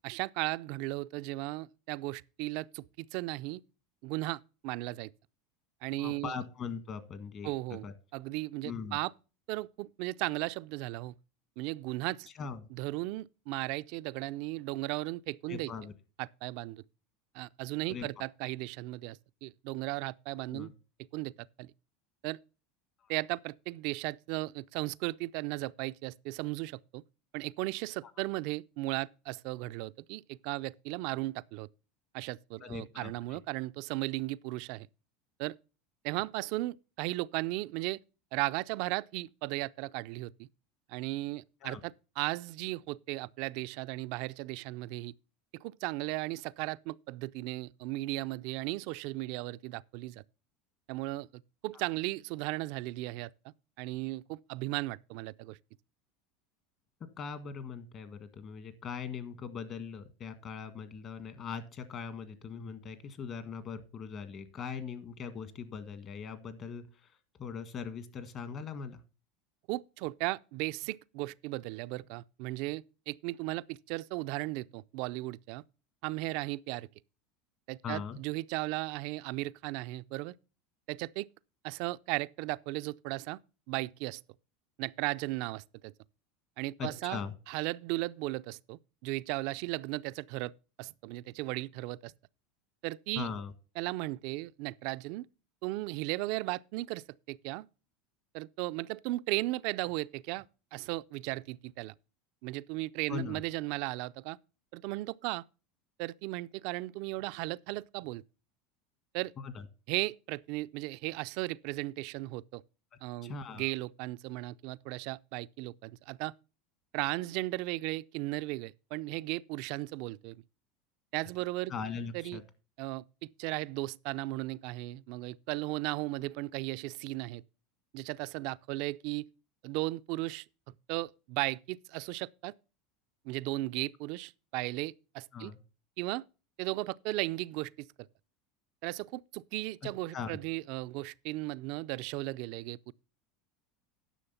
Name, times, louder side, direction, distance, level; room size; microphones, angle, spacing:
voice 1, 0.0-3.6 4.0-5.1 5.8-6.3 7.4-7.8 8.1-9.1 9.5-11.1 11.6-12.3 12.7-15.7 16.2-16.8 17.3-20.7 21.1-21.7 22.2-22.4 23.1-27.0 27.3-31.7 32.1-34.9 35.4-35.6 36.0-38.0 38.3-40.5 40.9-45.1 45.5-50.2 50.9-55.6 69.7-75.6 76.0-76.9 77.7-80.4 80.9-81.3 81.6-83.4 83.7-84.2 84.8-85.9 86.6-87.2 87.5-90.5 90.8-92.1 92.8-93.3 93.8-95.3 95.6-97.7 98.3-100.5 100.7-101.9 102.4-104.4 104.7-105.4 106.0-108.2 109.1-109.3 109.9-112.6 113.0-116.3 116.9-120.4 121.1-121.7 122.1-122.4 122.8-127.4 127.9-129.3 129.6-130.4 130.9-132.5 133.3-135.5 136.0-136.3 136.6-137.9 138.8-142.9, right 20 dB, 65° right, 0.4 m, -36 dB
voice 2, 6.0-7.5 7.8-7.9 8.6-9.0 12.3-12.7 15.5-15.9 17.9-18.3 20.5-20.7 28.0-28.1 32.6-33.4 41.6-41.8 57.2-67.1 67.4-69.0 77.8-78.2 86.8-87.3 93.1-93.5 103.1-103.4 109.4-109.6 113.2-113.7 121.7-122.4 135.3-135.6 139.8-140.4, left 6 dB, 40° left, 1.6 m, -40 dB
10.0 x 6.3 x 5.6 m
supercardioid pair, 115°, 0 cm